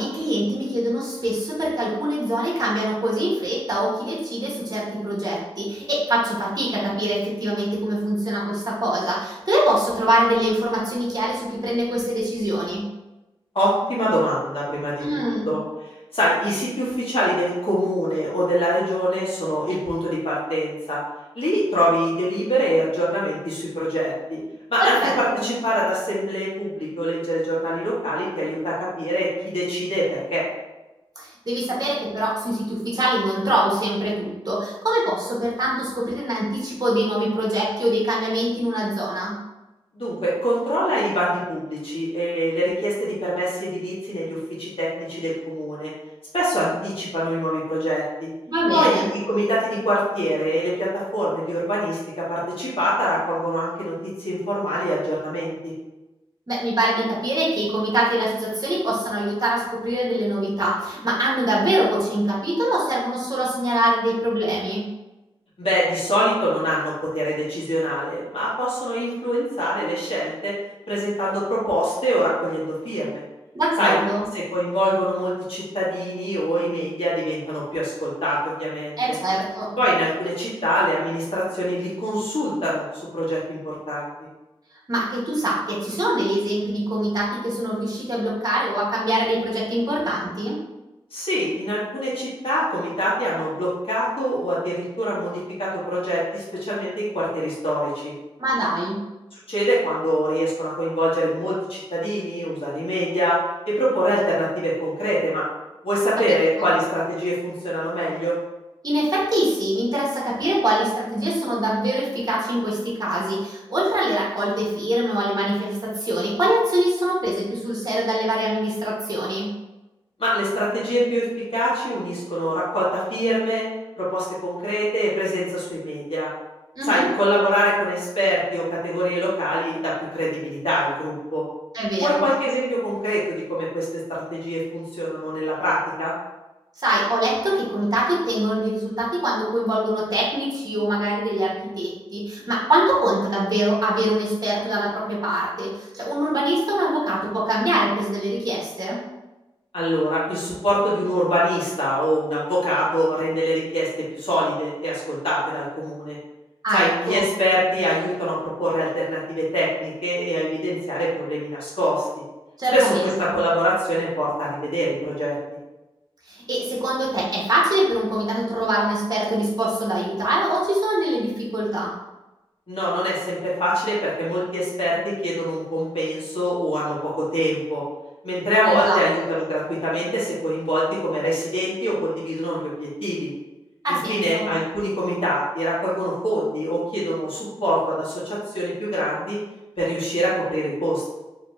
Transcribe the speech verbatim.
I clienti mi chiedono spesso perché alcune zone cambiano così in fretta o chi decide su certi progetti e faccio fatica a capire effettivamente come funziona questa cosa. Dove posso trovare delle informazioni chiare su chi prende queste decisioni? Ottima domanda, prima di Mm, tutto. Sai, i siti ufficiali del comune o della regione sono il punto di partenza. Lì trovi delibere e aggiornamenti sui progetti, ma anche perfetto. partecipare ad assemblee pubbliche o leggere giornali locali ti aiuta a capire chi decide e perché. Devi sapere che però sui siti ufficiali non trovo sempre tutto. Come posso pertanto scoprire in anticipo dei nuovi progetti o dei cambiamenti in una zona? Dunque, controlla i bandi pubblici e le richieste di permessi edilizi negli uffici tecnici del comune. Spesso anticipano i nuovi progetti. Va bene. Poi i comitati di quartiere e le piattaforme di urbanistica partecipata raccolgono anche notizie informali e aggiornamenti. Beh, mi pare di capire che i comitati e le associazioni possano aiutare a scoprire delle novità, ma hanno davvero voce in capitolo o servono solo a segnalare dei problemi? Beh, di solito non hanno potere decisionale, ma possono influenzare le scelte presentando proposte o raccogliendo firme. Sai, D'accordo? se coinvolgono molti cittadini o i media diventano più ascoltati, Eh ovviamente. certo. Poi in alcune città le amministrazioni li consultano su progetti importanti. Ma che tu sappia, ci sono degli esempi di comitati che sono riusciti a bloccare o a cambiare dei progetti importanti? Sì, in alcune città comitati hanno bloccato o addirittura modificato progetti, specialmente in quartieri storici. Ma dai. Succede quando riescono a coinvolgere molti cittadini, usare i media e proporre alternative concrete, ma vuoi sapere Capisco. quali strategie funzionano meglio? In effetti sì, mi interessa capire quali strategie sono davvero efficaci in questi casi. Oltre alle raccolte firme o alle manifestazioni, quali azioni sono prese più sul serio dalle varie amministrazioni? Ma le strategie più efficaci uniscono raccolta firme, proposte concrete e presenza sui media. Sai, Mhm, collaborare con esperti o categorie locali dà più credibilità al gruppo. è Vuoi vero. qualche esempio concreto di come queste strategie funzionano nella pratica? Sai, ho letto che i comitati ottengono dei risultati quando coinvolgono tecnici o magari degli architetti, ma quanto conta davvero avere un esperto dalla propria parte? Cioè, un urbanista o un avvocato può cambiare queste delle richieste? Allora, il supporto di un urbanista o un avvocato rende le richieste più solide e ascoltate dal comune. Ah, Sai, gli ecco, esperti aiutano a proporre alternative tecniche e a evidenziare problemi nascosti. Spesso questa certamente. collaborazione porta a rivedere i progetti. E secondo te è facile per un comitato trovare un esperto disposto ad aiutare o ci sono delle difficoltà? No, non è sempre facile perché molti esperti chiedono un compenso o hanno poco tempo, mentre a Eh già, volte aiutano gratuitamente se coinvolti come residenti o condividono gli obiettivi. ha Infine, senso. alcuni comitati raccolgono fondi o chiedono supporto ad associazioni più grandi per riuscire a coprire i costi.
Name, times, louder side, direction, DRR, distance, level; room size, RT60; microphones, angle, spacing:
voice 1, 0.0-12.8 15.0-15.5 24.8-25.5 31.2-39.4 48.5-49.1 56.5-64.8 73.5-74.2 79.0-79.7 84.9-90.5 98.4-99.0 108.8-119.5 126.8-127.1 131.7-132.2 136.8-149.0 156.6-157.2 162.6-163.4 166.3-171.9 178.6-179.0 183.8-184.5, right 1 dB, 40° right, -5 dB, 1.0 m, -23 dB
voice 2, 13.5-15.6 16.1-21.0 21.3-24.4 24.7-30.4 39.9-45.9 46.3-48.3 48.7-55.7 65.6-70.5 70.9-73.2 73.8-74.0 74.5-79.2 79.8-82.8 83.1-84.1 91.1-98.1 99.5-103.4 103.7-105.4 105.8-108.4 120.2-121.3 121.5-123.7 124.0-126.3 126.8-131.4 132.0-136.1 149.7-156.2 156.7-162.0 162.7-165.3 172.7-177.8 178.2-183.3 183.9-189.4 189.8-191.0, equal, 65° left, -7 dB, 1.3 m, -24 dB
2.8 x 2.5 x 3.1 m, 1.0 s
wide cardioid pair, 55°, 10 cm